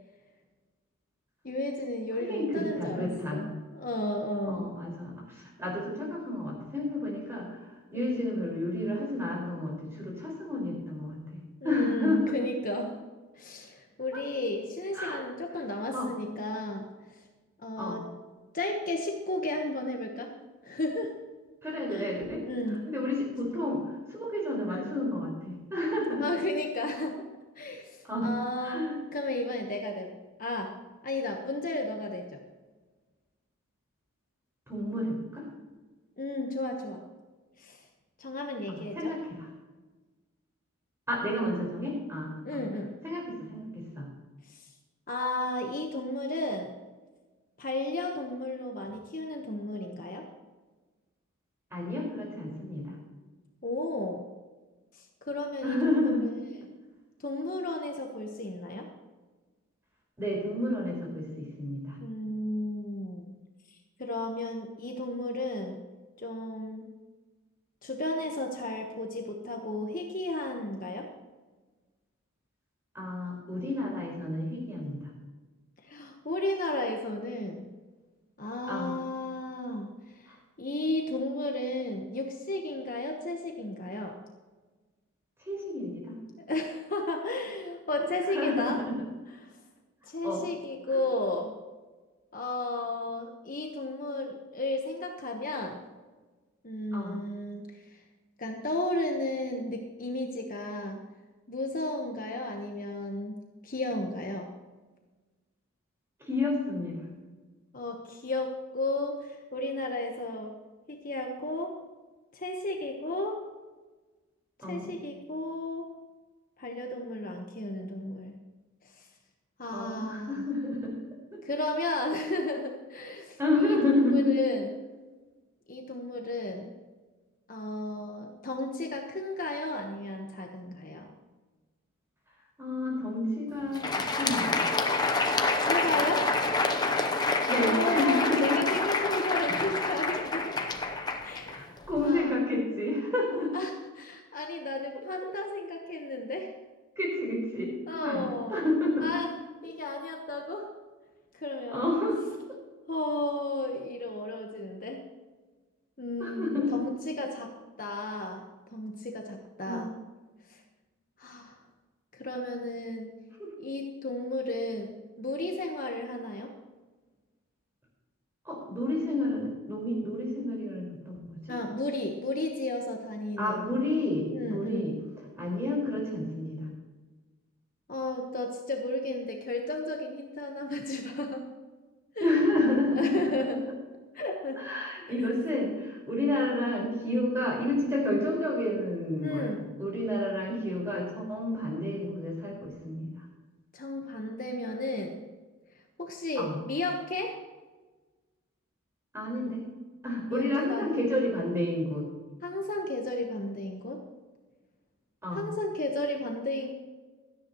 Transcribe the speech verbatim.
유해진은 열이 못 하는 줄 그니까 그렇다. 알았어. 어, 어 어. 맞아. 아 나도 좀 착각한 것 같아. 생각해 보니까 유해진은 별로 요리를 하진 않았던 것 같아. 주로 차승원이 했던 것 같아. 음, 그니까. 우리 쉬는 시간 조금 어. 남았으니까 어 어. 짧게 스무고개 한번 해볼까? 그래, 그래, 그래. 응. 근데 우리 집 보통 스무 개 전에 맞추는 것 같아. 아, 그니까. 어. 어, 그러면 이번엔 내가 내, 아, 아니다. 문제를 너가 내줘. 동물 해볼까? 응, 좋아, 좋아. 정하면 어, 얘기해줘. 생각해봐. 아, 내가 먼저 정해? 아, 응, 어. 응. 생각했어, 생각했어. 아, 이 동물은 반려동물로 많이 키우는 동물인가요? 아니요, 그렇지 않습니다. 오, 그러면 이 동물은 동물원에서 볼 수 있나요? 네, 동물원에서 볼 수 있습니다. 음, 그러면 이 동물은 좀 주변에서 잘 보지 못하고 희귀한가요? 아, 우리나라에서는 희귀합니다. 우리나라에서는, 아, 아, 이 동물은 육식인가요? 채식인가요? 채식입니다. 어, 채식이다. 어, 채식이고, 어, 이 동물을 생각하면, 어, 음, 약간 떠오르는 느, 이미지가 무서운가요? 아니면 귀여운가요? 귀엽습니다. 어, 귀엽고, 우리나라에서 희귀하고, 채식이고, 어, 채식이고, 반려동물로 안 키우는 동물. 어. 아, 그러면 이 동물은, 이 동물은, 어, 덩치가 큰가요? 아니면 작은가요? 아, 덩치가 큽니다. 큰가요? 네. 어, 내가 생각한 거랑 비슷하네. 곰 아, 생각했지. 아니, 나는 판다 생각했는데? 그치, 그치. 아, 어, 아, 이게 아니었다고? 그러면, 어, 어, 이름 어려워지는데? 음, 덩치가 작다. 덩치가 작다. 어. 하, 그러면은, 이 동물은 무리 생활을 하나요? 어, 놀이생활은, 놀이, 놀이생활이라는 어떤 거지? 아, 무리, 무리 지어서 아, 다니는. 물이, 응, 물이. 응. 아니요, 그렇지 않습니다. 어, 나 진짜 모르겠는데, 결정적인 힌트 하나만 주라. 이것은 우리나라랑 기후가, 이거 진짜 결정적인 거야. 응. 우리나라랑 기후가 정반대인 곳에 살고 있습니다. 정반대면은, 혹시 어, 미어캣? 아닌데. 우리랑 미어캣 항상 아니야? 계절이 반대인 곳. 항상 계절이 반대인 곳? 어. 항상 계절이 반대인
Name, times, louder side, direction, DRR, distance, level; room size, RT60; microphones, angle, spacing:
voice 1, 1.4-4.7 7.9-8.2 11.6-13.0 13.4-17.2 17.6-18.0 18.5-20.3 20.6-21.1 21.9-22.8 24.7-24.9 26.2-27.2 27.6-28.8 29.1-30.1 30.4-30.7 31.0-32.2 36.2-37.0 37.6-37.8 38.2-39.1 41.2-41.8 42.4-42.9 44.5-44.7 45.1-46.8 47.6-50.2 53.6-54.2 54.9-56.4 57.2-58.9 62.0-63.3 64.0-65.8 66.2-66.9 67.8-71.1 75.8-77.7 78.4-84.2 86.5-88.8 89.4-89.5 90.1-91.5 92.3-95.8 96.6-98.0 98.4-101.0 101.5-103.4 103.6-104.5 107.7-110.5 110.9-111.7 112.3-113.3 114.6-115.9 116.6-118.4 119.0-119.1 119.6-120.5 121.4-124.7 125.7-126.7 127.5-131.1 135.6-136.2 137.6-140.5 141.2-141.6 142.0-142.3 143.5-146.5 147.9-148.6 149.0-149.3 149.6-150.7 151.3-151.9 152.9-155.0 156.0-157.5 157.8-159.9 160.5-160.6 161.2-161.6 162.1-163.1 163.6-166.5 171.5-173.7 174.3-174.9 177.9-181.5 182.1-182.3 182.9-183.6 184.1-184.6 185.1-185.3 186.2-186.4 189.2-189.6 193.7-195.2 196.0-197.3 200.3-201.2 202.4-204.0 205.3-206.7, left 2 dB, 40° left, 2 dB, 1.2 m, -33 dB
voice 2, 2.3-3.5 4.5-5.1 5.6-7.6 7.9-12.2 14.1-14.2 14.9-15.2 15.9-16.1 17.8-18.0 21.6-22.4 22.9-23.8 24.1-26.3 28.0-28.3 28.6-29.0 34.7-35.5 38.7-39.4 41.1-42.6 43.0-44.1 51.7-52.9 55.6-56.2 60.2-61.9 72.9-75.0 78.7-78.9 85.5-86.2 88.3-89.0 90.2-90.4 90.9-91.0 96.9-97.2 106.3-107.1 114.6-114.9 119.7-121.0 121.3-121.4 123.4-124.4 132.6-134.6 137.5-138.5 141.5-143.5 147.0-149.1 151.7-152.2 156.2-156.8 159.7-159.9 163.4-163.5 168.4-171.4 173.4-174.9 175.4-176.7 182.2-183.1 184.5-193.1 196.3-196.6 199.1-199.6 200.0-202.1 205.2-205.4, left 1 dB, 10° right, -2 dB, 4.9 m, -30 dB
Crowd, 133.6-142.1, left 3 dB, 20° left, 0.8 m, -28 dB
17.0 x 13.0 x 3.1 m, 1.3 s
head